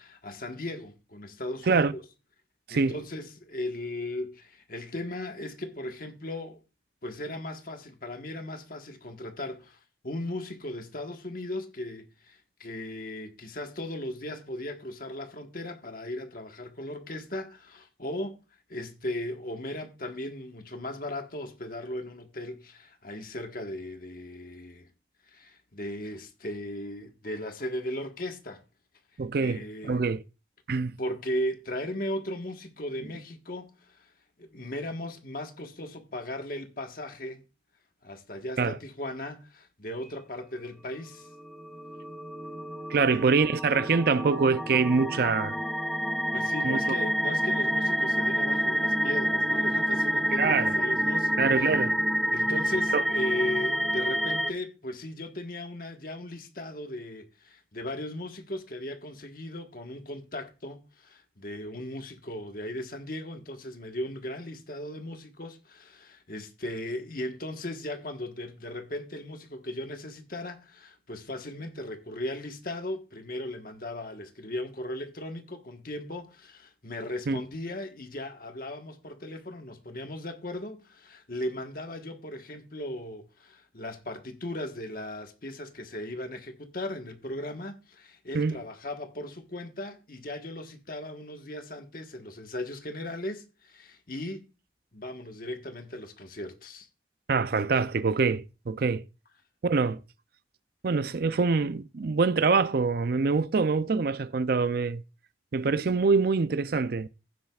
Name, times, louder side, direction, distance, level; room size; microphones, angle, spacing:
voice 1, 0.0-2.0 2.7-6.6 7.0-18.4 18.7-24.9 25.3-28.6 29.4-30.0 31.0-34.1 34.4-37.4 38.0-41.3 43.0-43.2 46.3-51.7 52.3-94.5 94.9-96.9, left 1 dB, 50° left, 1.4 m, -37 dB
voice 2, 29.2-30.2 30.7-30.9 38.6-38.8 42.9-45.6 46.6-46.8 50.4-50.7 51.4-51.9 52.9-53.0 77.3-77.4 88.3-88.6 97.3-99.0 99.6-100.0 100.8-105.0 105.5-107.1, right 4 dB, 55° right, 0.5 m, -25 dB
sound 1, 41.3-54.5, equal, ahead, 0.4 m, -28 dB
16.0 x 7.5 x 2.4 m
head